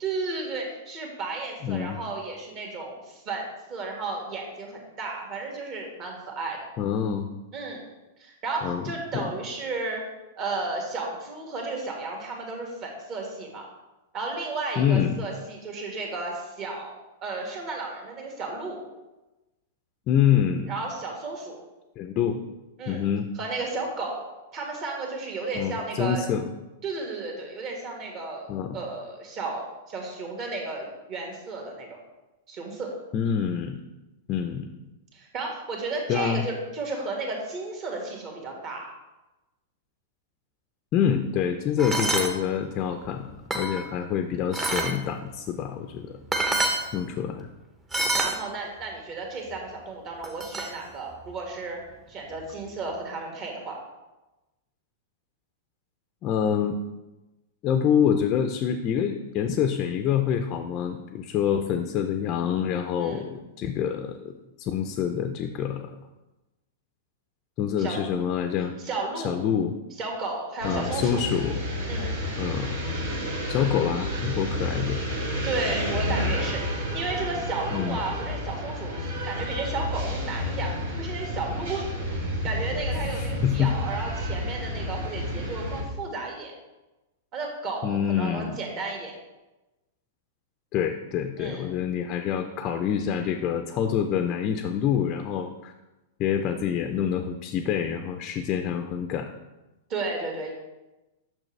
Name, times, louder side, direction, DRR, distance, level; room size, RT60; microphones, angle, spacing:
voice 1, 0.0-6.6 7.5-7.8 8.2-10.0 10.4-13.7 14.1-17.0 17.2-18.8 20.7-21.6 22.8-23.0 23.4-24.3 24.5-26.2 26.8-32.0 32.5-32.9 35.1-38.9 48.1-51.8 52.1-53.8 63.0-63.3 67.8-68.0 68.8-69.4 70.0-71.2 71.9-72.2 75.4-81.9 82.4-86.5 87.3-89.2 91.4-91.7 99.9-100.5, right 3 dB, 40° right, 0 dB, 1.7 m, -33 dB
voice 2, 1.6-2.0 6.8-7.3 8.6-9.3 14.8-15.2 20.1-20.7 22.0-22.4 22.9-23.3 25.5-26.5 28.5-28.8 33.1-33.8 34.3-34.8 36.1-36.4 40.9-46.2 46.9-47.5 56.2-56.8 57.6-64.3 64.6-66.0 67.6-68.7 69.2-69.7 70.6-71.6 72.4-72.8 73.5-75.0 77.7-78.0 83.1-83.8 87.8-88.6 90.7-95.7 96.2-99.3, left 8 dB, 40° left, 6 dB, 0.4 m, -26 dB
sound 1, 41.8-42.3 43.0-43.9 44.5-44.9 46.0-46.1 46.3-46.8 47.9-48.4 50.2-50.7, right 2 dB, 15° right, 0.8 m, -26 dB
sound 2, 70.6-85.8, left 1 dB, 85° right, 1.8 m, -30 dB
6.3 x 6.1 x 3.2 m, 1.0 s
hypercardioid pair, 110°, 0 cm